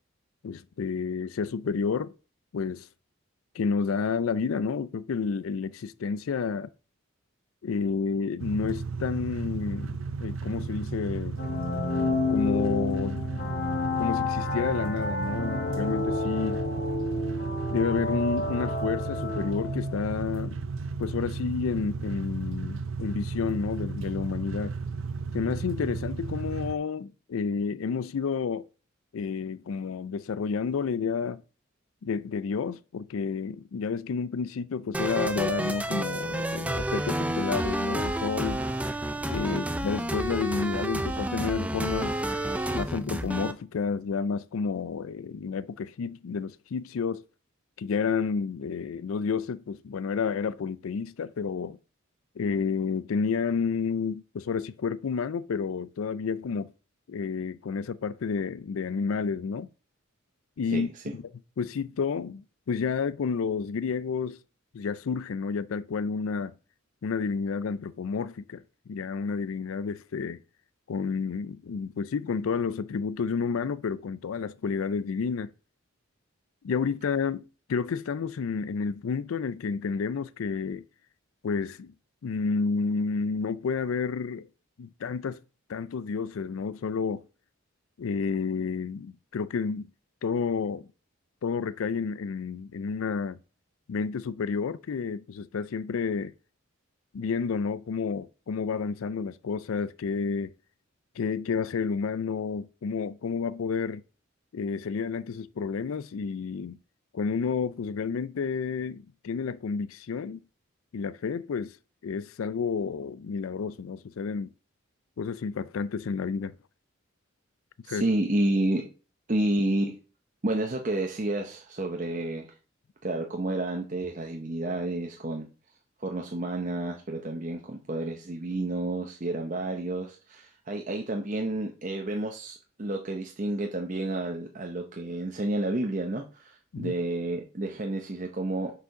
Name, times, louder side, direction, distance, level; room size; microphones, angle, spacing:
voice 1, 0.4-2.1 2.5-2.9 3.5-6.7 7.6-11.4 12.3-13.5 14.0-16.6 17.7-20.6 21.0-24.7 25.3-28.7 29.1-31.4 32.0-38.6 39.3-42.2 42.7-47.2 47.8-51.8 52.4-56.7 57.1-59.7 60.6-61.2 61.6-64.4 64.7-66.5 67.0-70.4 70.9-75.5 76.6-77.4 77.7-80.8 81.4-81.9 82.2-84.5 84.8-85.4 85.7-87.2 88.0-89.9 90.2-90.8 91.4-93.4 93.9-96.3 97.1-100.5 101.2-104.0 104.5-106.8 107.1-110.4 110.9-111.8 112.0-114.5 115.2-116.5 117.9-118.1 136.7-136.9, left 5 dB, 90° left, 0.4 m, -30 dB
sound 1, 8.4-26.7, right 4 dB, 75° right, 0.5 m, -34 dB
sound 2, 11.4-20.0, left 3 dB, 45° left, 1.2 m, -30 dB
Tiny Chiptune, 34.9-43.5, right 1 dB, 5° right, 0.5 m, -30 dB
voice 2, 60.7-61.1 117.9-118.9 119.3-120.0 120.4-122.5 123.0-125.5 126.0-138.7, right 1 dB, 40° right, 0.8 m, -30 dB
6.3 x 5.0 x 5.8 m
head